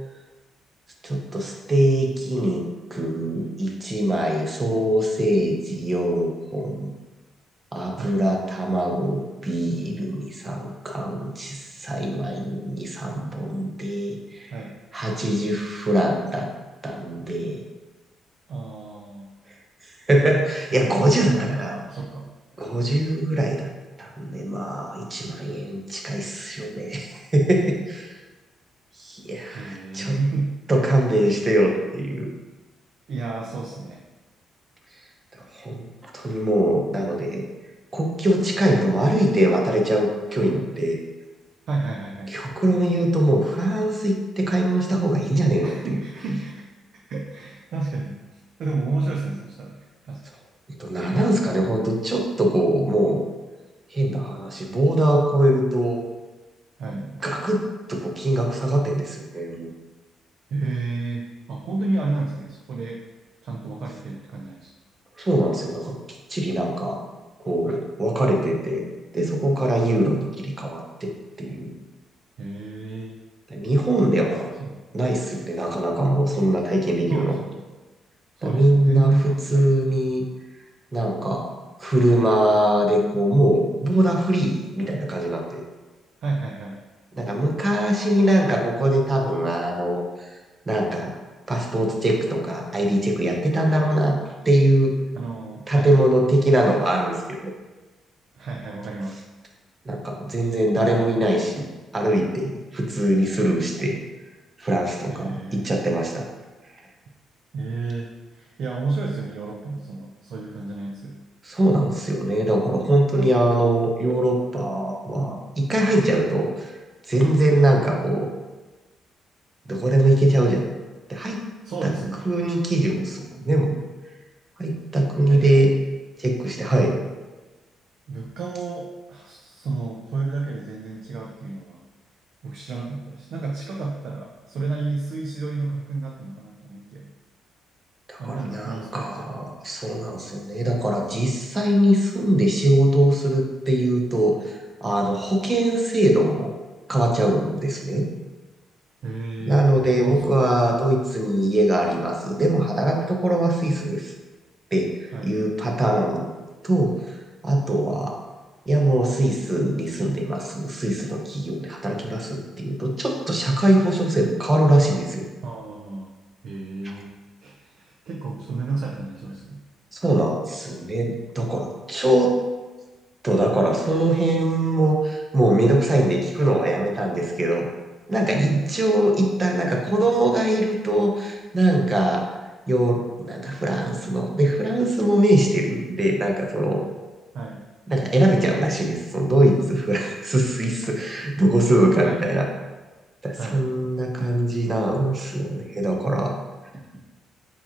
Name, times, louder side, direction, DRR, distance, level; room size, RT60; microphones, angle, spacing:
voice 1, 1.0-2.6 2.9-6.9 7.7-14.5 14.9-16.5 16.8-17.6 20.1-21.7 22.6-23.7 24.0-28.1 29.0-30.2 30.7-32.3 35.5-35.8 36.1-37.4 37.9-41.0 42.3-45.7 50.8-53.2 53.9-56.0 56.9-59.7 65.2-67.0 67.5-68.9 69.1-71.1 71.4-71.7 73.5-74.5 74.9-77.4 78.4-80.3 80.9-81.5 81.8-85.7 87.2-90.3 90.7-91.1 91.5-94.2 94.4-95.0 95.7-97.5 99.9-101.7 101.9-104.0 104.6-106.3 111.4-116.8 117.1-118.3 119.7-120.7 121.1-121.4 121.8-121.9 122.2-123.8 124.6-125.7 126.2-127.0 138.1-146.5 146.9-148.1 149.5-154.1 154.7-156.3 156.6-157.2 157.4-158.2 158.7-165.2 169.9-172.4 173.2-177.7 178.1-182.3 182.7-186.8 187.9-192.5 193.2-196.4, right 1 dB, 30° right, 2 dB, 0.6 m, -22 dB
voice 2, 18.5-19.3 20.3-20.4 20.7-22.3 27.4-27.8 29.5-30.5 33.1-34.0 41.7-42.4 45.6-50.2 56.8-57.1 60.5-63.0 63.4-64.7 72.4-73.1 74.4-74.8 77.1-77.6 78.4-79.9 86.2-86.8 95.2-95.9 98.3-99.2 105.1-105.8 107.5-108.1 108.3-111.2 113.1-113.4 121.6-122.3 125.3-125.7 128.1-131.8 132.4-137.1 138.2-139.4 149.0-149.7 150.0-150.3 155.1-155.4 165.4-166.1 166.4-167.1 167.4-169.6 178.2-178.7 187.3-187.6 192.0-192.4 193.4-193.7, right 3 dB, 65° right, -1 dB, 0.4 m, -30 dB
4.5 x 2.8 x 2.8 m, 1.2 s
cardioid pair, 90°, 0 cm